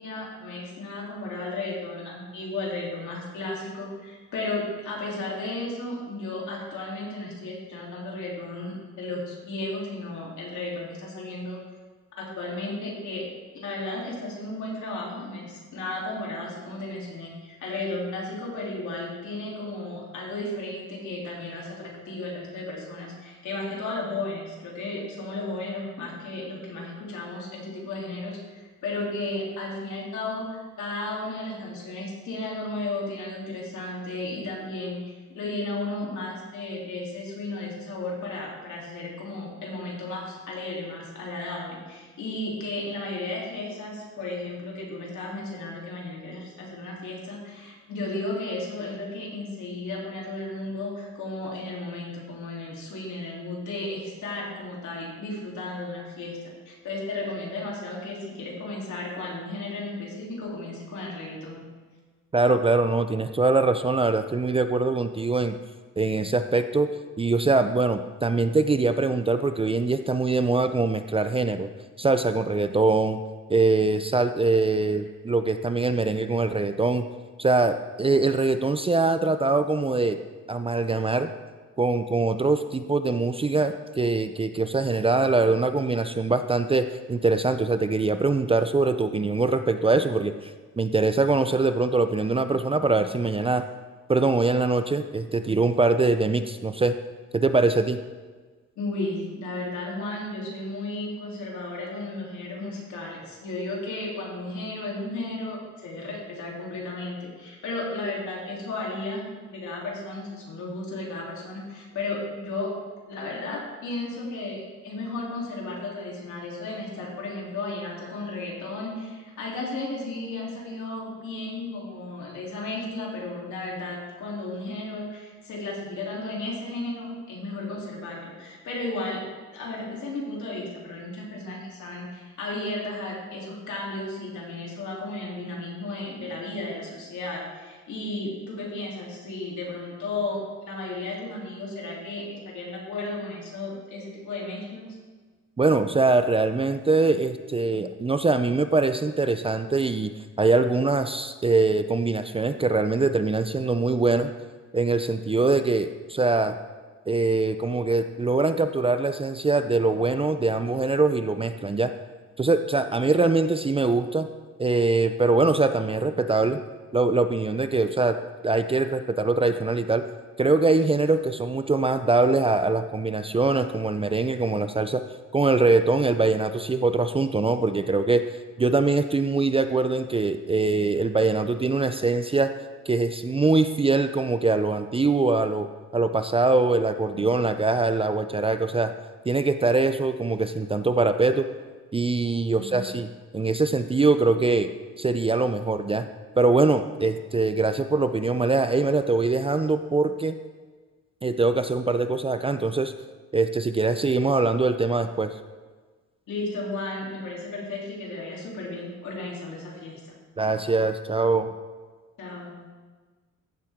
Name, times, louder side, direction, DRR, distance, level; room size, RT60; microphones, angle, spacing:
voice 1, 0.0-11.6 12.1-13.3 13.5-56.4 56.6-61.6 98.8-112.7 113.1-129.2 129.5-144.9 163.1-163.3 187.1-187.2 192.5-192.9 206.3-210.2 212.2-212.6, left 2 dB, 70° left, -2 dB, 3.2 m, -34 dB
voice 2, 62.3-65.6 66.0-66.9 67.2-71.7 72.0-73.2 73.5-77.0 77.4-80.2 80.5-81.3 81.8-90.5 90.8-93.6 94.1-97.0 97.3-98.0 145.6-150.1 150.4-154.3 154.7-156.6 157.1-161.9 162.4-164.3 164.6-166.6 166.9-168.2 168.4-170.0 170.4-175.0 175.3-178.2 178.6-182.5 182.9-185.7 185.9-188.9 189.3-191.5 191.9-193.1 193.3-194.7 195.0-196.1 196.4-200.4 201.2-202.9 203.3-205.3 210.4-211.5, right 3 dB, 20° right, 10 dB, 0.5 m, -23 dB
15.0 x 7.5 x 3.6 m, 1.4 s
cardioid pair, 90°, 30 cm